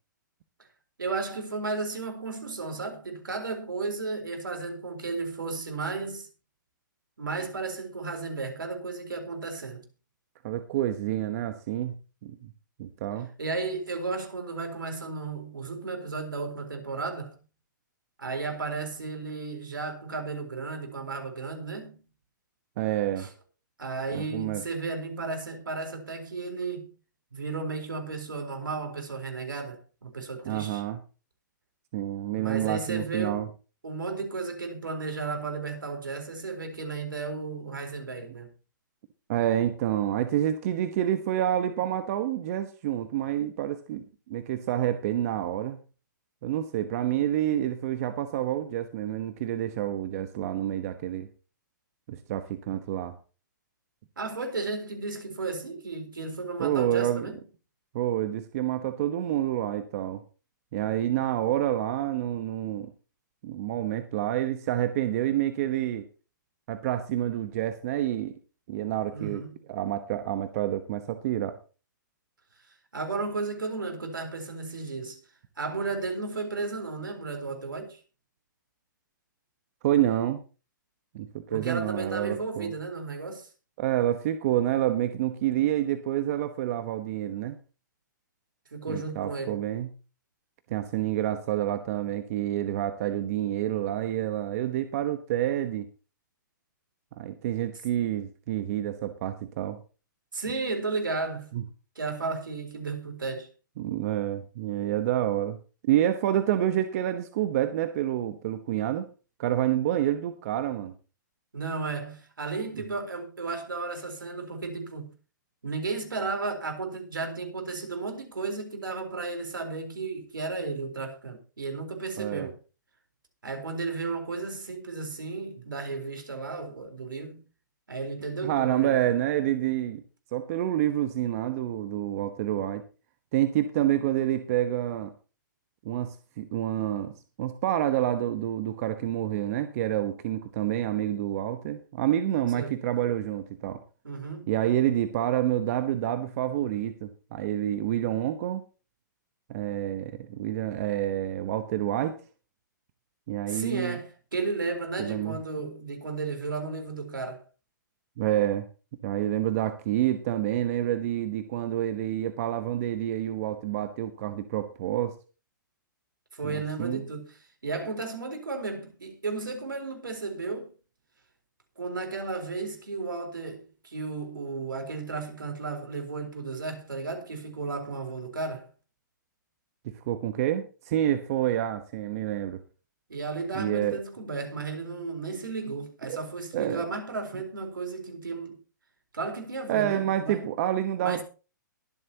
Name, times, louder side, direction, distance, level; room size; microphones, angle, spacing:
voice 1, 1.0-6.3 7.2-9.8 13.4-17.3 18.2-22.0 23.2-23.3 23.8-26.9 27.3-30.8 32.3-33.4 33.8-38.5 54.2-57.4 69.1-69.6 72.9-75.2 75.6-78.0 81.5-83.5 88.7-89.6 100.3-101.5 102.0-103.5 111.5-115.1 115.6-122.6 123.4-127.4 127.9-129.0 142.5-142.7 144.0-144.5 153.5-157.4 166.3-170.7 171.8-178.6 183.1-188.6 189.1-190.5 191.0-191.2, right 3 dB, 85° right, 4.1 m, -34 dB
voice 2, 10.4-11.9 12.2-12.5 12.8-13.3 22.8-23.3 24.1-24.6 30.4-31.0 31.9-33.5 39.3-45.8 46.4-51.3 52.1-53.1 56.6-57.3 57.9-60.2 60.7-62.9 63.4-66.0 66.7-68.3 68.7-69.4 69.7-71.6 79.8-80.4 81.1-82.7 83.8-87.6 88.9-89.9 90.7-95.9 97.2-99.8 101.5-101.6 103.8-105.6 105.9-109.1 109.4-110.9 122.2-122.5 128.4-130.0 130.3-132.8 133.3-135.1 135.8-143.8 144.5-148.6 149.5-152.2 153.3-154.0 155.0-155.7 158.2-158.6 159.0-165.2 166.4-167.0 179.8-182.6 183.5-184.0 186.1-186.2 186.5-186.9 189.7-191.2, right 12 dB, 45° right, 1.1 m, -28 dB
22.0 x 7.7 x 2.9 m
hypercardioid pair, 130°, 11 cm